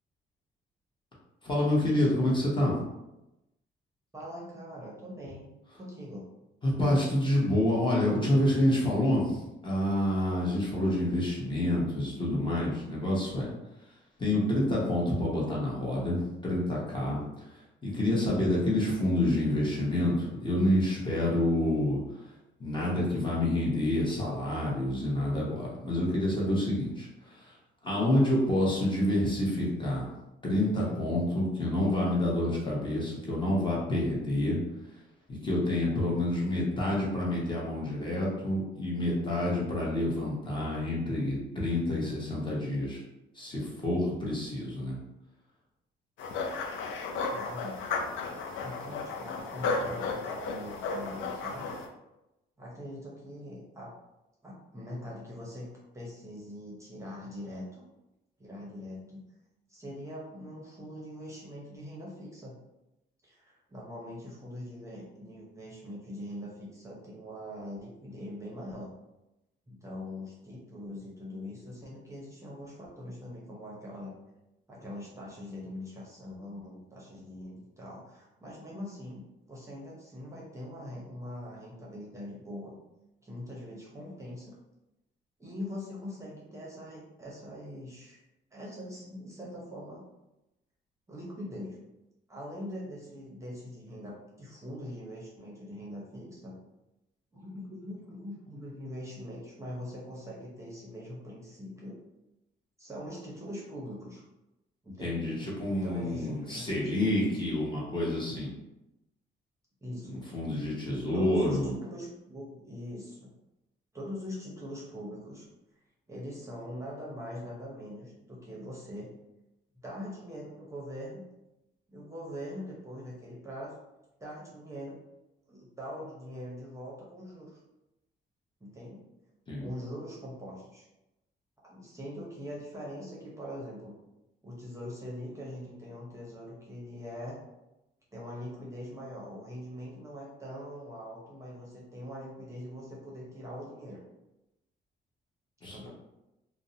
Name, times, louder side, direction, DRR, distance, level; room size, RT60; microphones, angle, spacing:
voice 1, 1.4-2.8 6.6-13.5 14.2-17.2 17.8-22.0 22.6-27.5 27.8-30.1 30.4-34.6 35.3-43.0 43.3-45.0 105.0-108.5 110.0-111.8 129.5-129.7 145.6-145.8, left 1 dB, 25° left, -5 dB, 0.9 m, -28 dB
voice 2, 4.1-5.5 5.8-6.3 47.3-47.8 48.6-51.8 52.6-53.9 54.4-57.8 58.4-59.2 59.7-62.6 63.2-68.9 69.7-74.1 74.7-79.2 79.5-82.7 83.2-84.5 85.4-88.2 88.5-90.0 91.1-91.8 92.3-96.6 97.3-102.0 102.8-104.2 104.8-105.3 105.7-107.4 109.8-110.3 111.1-113.3 113.9-115.5 116.1-119.1 119.8-121.2 121.9-123.7 124.2-125.0 125.5-127.6 128.6-129.0 129.5-130.9 131.6-134.0 134.4-137.4 138.1-144.0 145.7-145.9, left 1 dB, 15° right, -5 dB, 0.7 m, -42 dB
sound 1, 46.2-51.9, left 4 dB, 75° left, 0.4 m, -34 dB
2.5 x 2.1 x 2.7 m, 0.95 s
cardioid pair, 90°, 20 cm